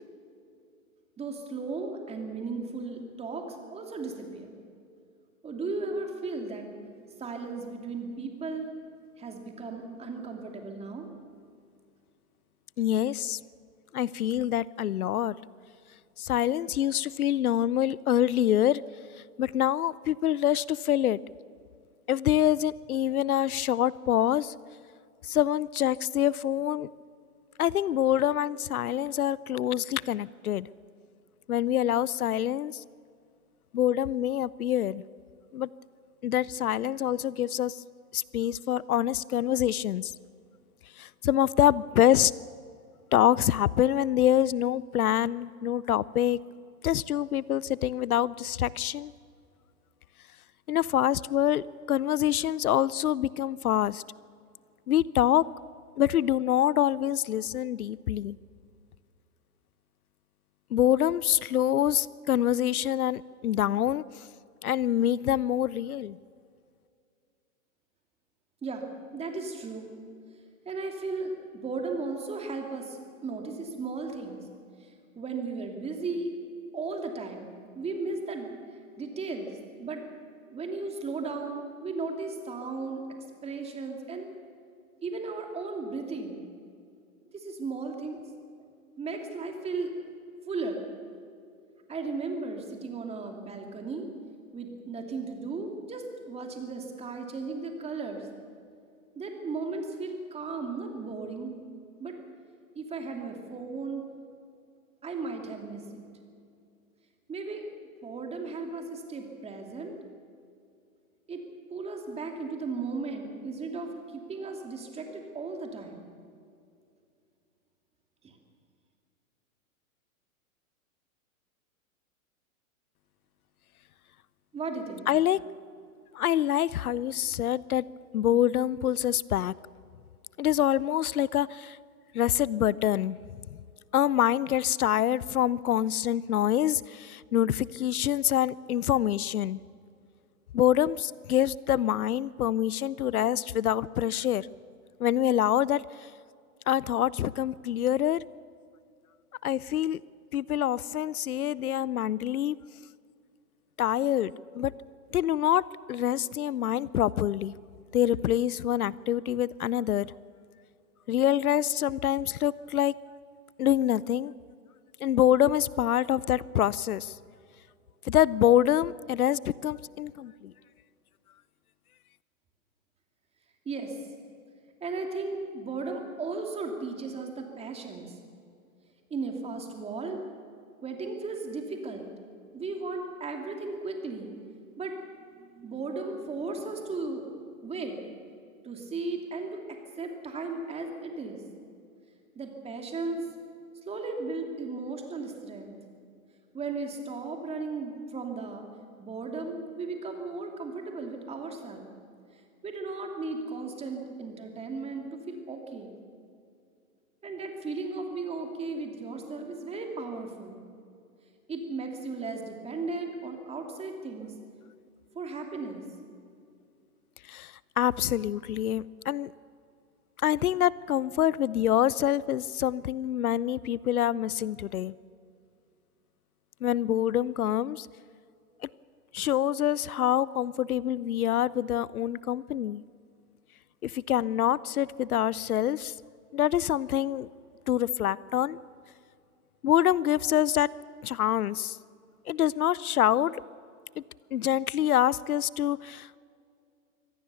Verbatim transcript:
Those slow and meaningful talks also disappear. Or do you ever feel that silence between people has become uncomfortable now? Yes, I feel that a lot. Silence used to feel normal earlier, but now people rush to fill it. If there isn't even a short pause, someone checks their phone. I think boredom and silence are closely connected. When we allow silence, boredom may appear, but that silence also gives us space for honest conversations. Some of the best talks happen when there is no plan, no topic, just two people sitting without distraction. In a fast world, conversations also become fast. We talk, but we do not always listen deeply. Boredom slows conversation and down and make them more real. Yeah, that is true. And I feel boredom also help us notice small things. When we were busy all the time, we miss the details. But when you slow down, we notice sound, expressions, and even our own breathing. These small things makes life feel fuller. I remember sitting on a balcony with nothing to do, just watching the sky changing the colors. That moments feel calm, not boring. But if I had my phone, I might have missed it. Maybe boredom helps us stay present. It pulls us back into the moment instead of keeping us distracted all the time. What do you think? I like I like how you said that boredom pulls us back. It is almost like a reset button. Our mind gets tired from constant noise, notifications and information. Boredom gives the mind permission to rest without pressure. When we allow that, our thoughts become clearer. I feel people often say they are mentally tired, but they do not rest their mind properly. They replace one activity with another. Real rest sometimes look like doing nothing, and boredom is part of that process. Without boredom, rest becomes incomplete. Yes, and I think boredom also teaches us the passions. In a fast world, waiting feels difficult. We want everything quickly, but boredom forces us to wait, to sit, and to accept time as it is. That patience slowly builds emotional strength. When we stop running from the boredom, we become more comfortable with ourselves. We do not need constant entertainment to feel okay. And that feeling of being okay with yourself is very powerful. It makes you less dependent on outside things for happiness. Absolutely. And I think that comfort with yourself is something many people are missing today. When boredom comes, it shows us how comfortable we are with our own company. If we cannot sit with ourselves, that is something to reflect on. Boredom gives us that chance. It does not shout, it gently asks us to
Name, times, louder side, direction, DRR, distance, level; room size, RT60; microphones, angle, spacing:
voice 1, 1.2-4.5 5.4-6.7 7.2-8.7 9.2-11.1 68.6-68.8 69.1-69.9 70.6-74.4 74.8-76.3 76.7-78.5 79.0-80.0 80.5-83.1 83.4-84.3 85.0-86.4 87.3-88.2 89.0-89.9 90.5-90.8 91.9-94.1 94.5-98.3 99.2-101.6 102.0-102.2 102.7-104.0 105.0-106.0 107.3-110.0 111.3-111.4 111.7-116.0 118.2-118.3 124.5-125.1 173.6-174.0 174.8-178.2 179.1-180.2 180.8-182.1 182.5-184.3 184.8-185.0 185.4-187.3 187.6-188.0 188.6-191.4 192.3-193.3 193.9-195.8 196.5-198.6 199.0-201.8 202.3-205.9 207.2-210.6 211.5-214.3 215.1-215.8, right 3 dB, 15° right, 3 dB, 2.8 m, -36 dB
voice 2, 12.8-13.4 13.9-15.4 16.2-18.8 19.4-21.2 22.1-24.5 25.2-26.9 27.6-30.7 31.5-32.8 33.7-35.0 35.5-35.7 36.2-37.8 38.1-40.1 41.0-42.3 43.1-46.4 46.8-49.1 50.7-54.0 54.9-55.4 56.0-58.4 60.7-64.2 64.6-66.2 125.1-125.4 126.1-127.8 128.1-129.5 130.4-131.8 132.1-133.2 133.9-139.6 140.5-144.5 145.0-145.8 146.7-148.2 149.4-150.0 150.3-152.6 153.8-154.7 155.1-157.5 157.9-160.1 161.1-162.9 163.6-164.3 165.0-167.2 168.0-170.5 217.3-219.3 220.2-224.9 226.6-227.9 228.6-228.7 229.1-232.8 233.8-235.9 236.3-237.3 237.7-238.6 239.6-240.7 241.0-241.8 242.3-243.4 244.0-244.1 244.3-246.2, left 12 dB, 90° left, 22 dB, 0.7 m, -26 dB
25.0 x 17.5 x 7.0 m, 2.4 s
hypercardioid pair, 140°, 43 cm